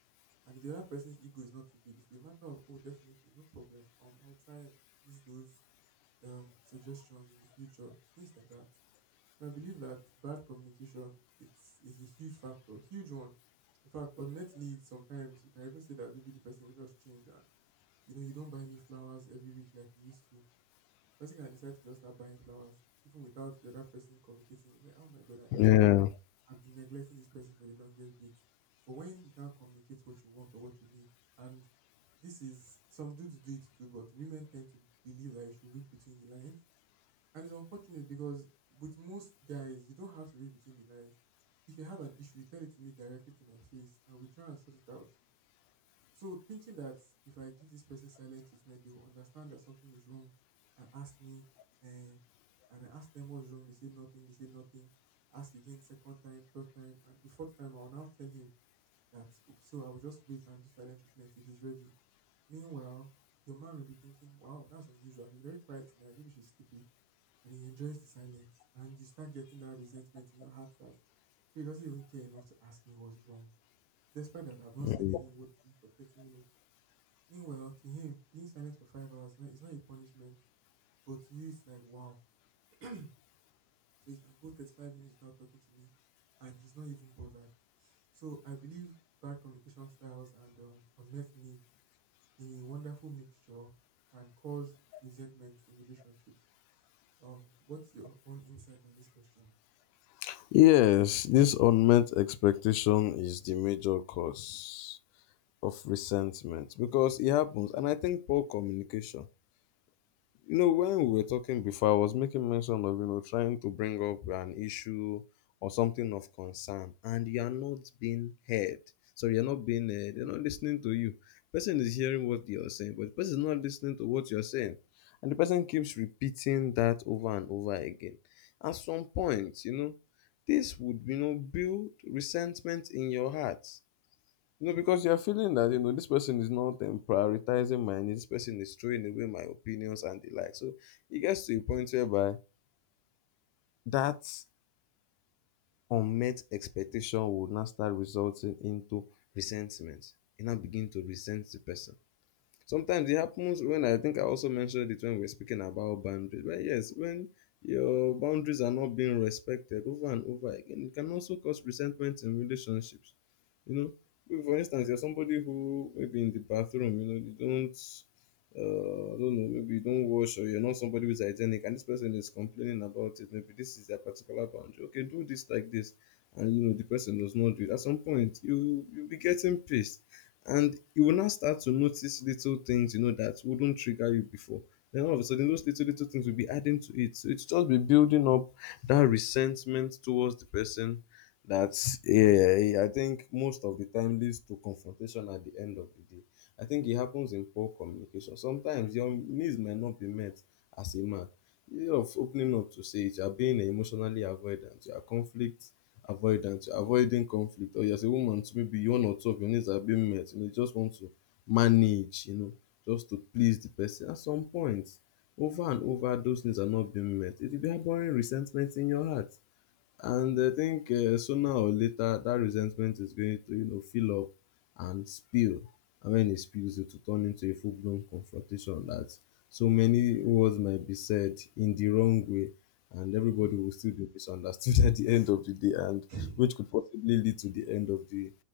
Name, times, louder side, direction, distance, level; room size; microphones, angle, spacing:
voice 1, 0.4-4.7 5.0-5.5 6.2-8.7 9.4-11.2 11.6-13.3 13.9-17.4 18.1-20.4 21.2-22.8 23.1-25.5 26.5-28.3 28.9-31.1 31.4-31.6 32.2-36.6 37.3-41.1 41.7-45.0 46.2-47.0 47.3-50.3 50.8-51.4 51.8-52.2 52.7-54.9 55.3-58.5 59.1-59.2 59.6-61.9 62.5-63.1 63.5-66.8 67.4-70.9 71.5-73.5 74.1-75.7 76.1-76.4 77.3-80.4 81.1-82.2 82.8-83.1 84.1-85.3 85.7-85.9 86.4-87.5 87.8-88.9 89.2-91.6 92.4-93.8 94.1-94.7 95.0-96.2 97.2-99.5 233.3-233.6 236.1-236.4, right 5 dB, 45° right, 2.4 m, -48 dB
voice 2, 25.5-26.1 74.8-75.2 100.2-105.0 105.6-109.3 110.5-115.2 115.6-118.8 119.2-121.2 121.5-124.8 125.2-128.2 128.6-130.0 130.5-133.8 134.6-142.4 143.9-144.4 145.9-149.0 149.4-150.1 150.4-151.9 152.7-157.3 157.6-163.0 163.7-163.9 164.3-168.0 168.6-175.9 176.4-184.6 184.9-196.2 196.6-200.3 200.8-201.3 201.7-205.5 206.1-211.1 211.5-212.5 212.9-215.0 215.4-219.3 220.0-224.3 224.8-225.7 226.0-229.1 229.5-232.5 232.9-236.0 236.4-238.3, left 14 dB, 85° left, 2.1 m, -30 dB
6.9 x 5.8 x 3.0 m
omnidirectional pair, 3.6 m